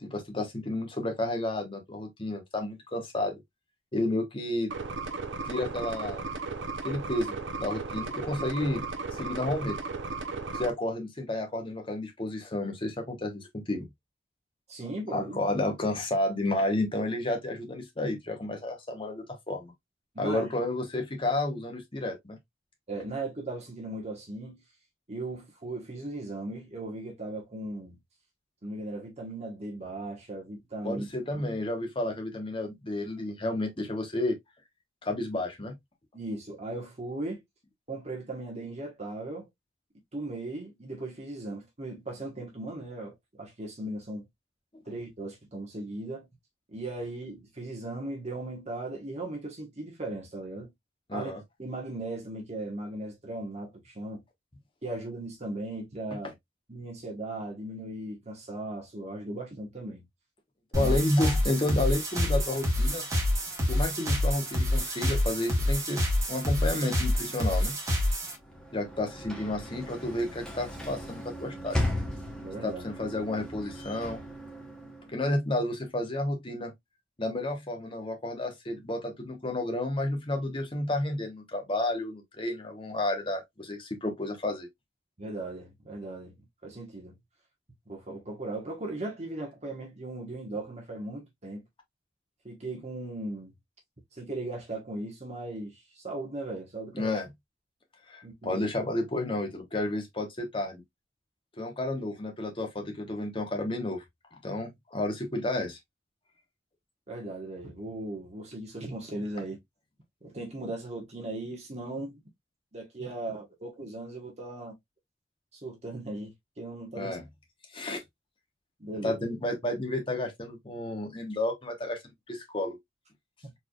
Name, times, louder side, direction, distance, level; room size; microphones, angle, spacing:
voice 1, 0.0-3.4 3.9-4.7 5.5-6.2 6.8-8.8 9.1-9.8 10.5-13.9 15.1-19.7 20.2-22.4 30.8-34.4 35.0-35.7 51.1-51.4 60.7-63.1 63.7-66.0 66.3-67.7 68.7-71.8 72.6-74.2 75.1-76.7 77.2-84.7 96.9-97.3 98.1-100.8 101.6-104.0 104.4-105.8 116.9-117.2 117.7-118.0 119.0-122.8, left 1 dB, 25° left, 1.0 m, -31 dB
sound 1, 4.7-10.7, right 4 dB, 65° right, 0.7 m, -35 dB
voice 2, 14.7-15.6 20.1-20.5 22.9-24.6 25.1-28.0 28.6-31.1 36.1-37.4 37.9-39.5 40.1-44.3 44.8-46.3 46.7-50.7 51.1-51.3 51.6-54.2 54.8-56.3 56.7-60.0 60.8-61.0 72.4-72.8 85.2-86.3 86.6-87.1 87.9-91.6 92.4-93.5 94.1-97.1 98.2-98.6 107.1-109.6 110.2-112.2 112.7-114.7 115.5-117.2 118.8-119.3, right 2 dB, 35° right, 1.2 m, -37 dB
sound 2, 60.7-68.3, left 1 dB, 15° right, 1.4 m, -27 dB
Sliding door / Slam, 68.3-75.3, left 1 dB, 5° left, 1.0 m, -37 dB
4.2 x 3.4 x 2.3 m
head